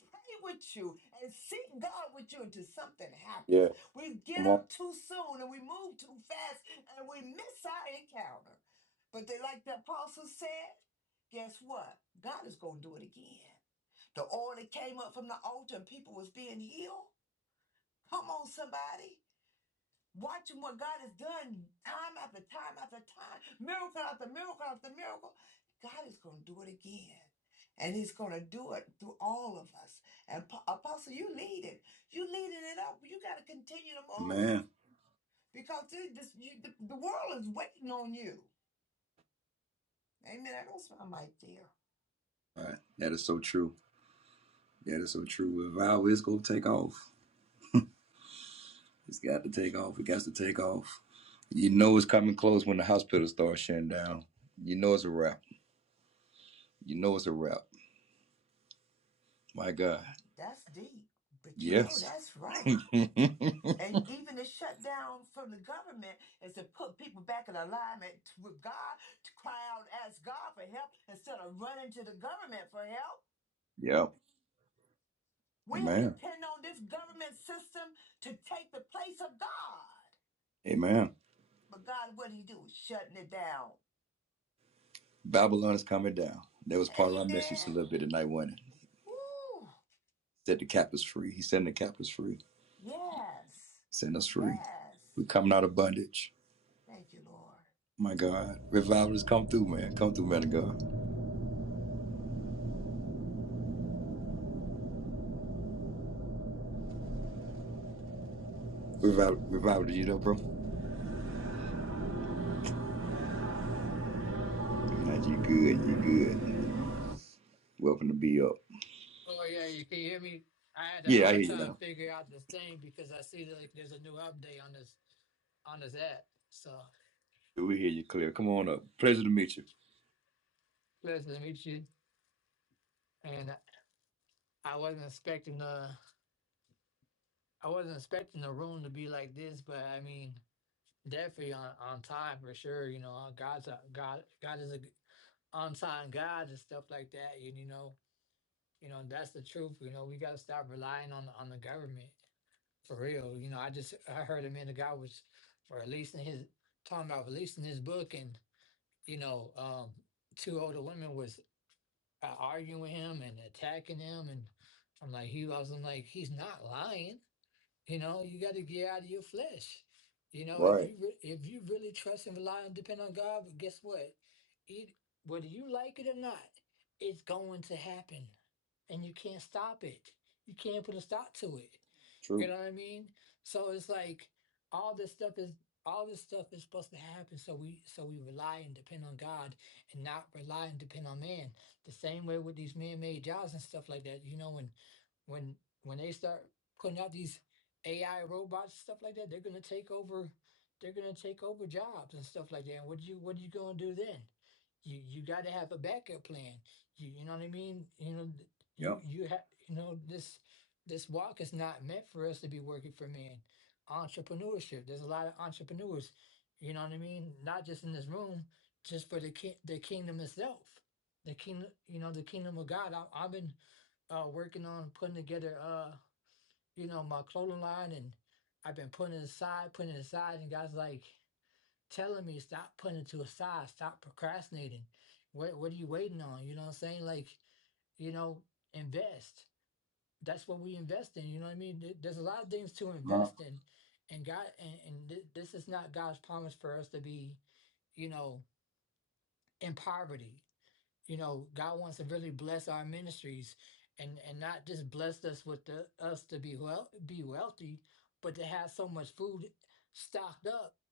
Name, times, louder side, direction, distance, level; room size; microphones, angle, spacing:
voice 1, 0.0-3.5 3.9-8.5 9.1-10.8 11.3-12.0 12.2-13.6 14.0-17.1 18.1-19.2 20.1-27.3 27.5-34.5 35.5-38.4 40.2-41.7 60.4-61.0 61.4-62.7 63.8-73.2 75.7-80.1 81.7-83.8 86.9-87.8 89.0-89.8 92.8-93.8 94.4-95.1 96.9-97.6, left 1 dB, 15° left, 1.1 m, -45 dB
voice 2, 34.2-34.6 42.6-43.7 44.9-47.1 47.7-47.8 48.2-48.7 49.1-51.2 51.5-54.2 54.6-55.4 56.9-57.6 59.5-60.2 61.6-62.1 62.5-64.0 73.8-74.1 75.7-76.1 80.6-81.1 85.2-88.6 90.5-92.4 93.9-94.6 95.2-96.3 98.0-100.8 109.0-110.4 111.6-111.7 112.6-112.7 114.9-116.4 117.2-117.3 117.8-119.3 121.1-121.7 127.6-129.6 170.6-170.9 182.3-182.5 208.8-209.0 243.1-243.3, right 4 dB, 30° right, 0.3 m, -30 dB
sound 1, 98.2-117.2, right 2 dB, 85° right, 1.2 m, -36 dB
voice 3, 119.3-120.4 120.7-124.9 125.6-126.2 126.5-126.9 131.0-131.9 133.2-133.8 134.6-136.1 137.6-140.4 141.0-147.9 148.8-152.1 152.8-156.5 156.9-158.4 159.1-159.9 160.4-161.4 162.2-167.2 167.9-170.1 170.3-174.1 174.7-174.9 175.2-176.5 177.0-178.3 178.9-180.1 180.6-181.7 182.0-184.2 184.7-185.6 185.9-195.0 195.3-195.6 195.8-196.5 196.8-197.4 197.8-200.3 200.8-204.5 204.8-208.5 208.8-213.4 213.9-218.4 218.8-220.8 221.2-223.8 224.1-226.0 226.8-228.1 228.6-231.2 231.9-237.4 238.0-238.4 238.7-239.4 240.2-247.4 248.0-248.4 249.6-250.4 251.1-260.7, left 5 dB, 65° left, 0.4 m, -42 dB
5.7 x 2.8 x 2.9 m
head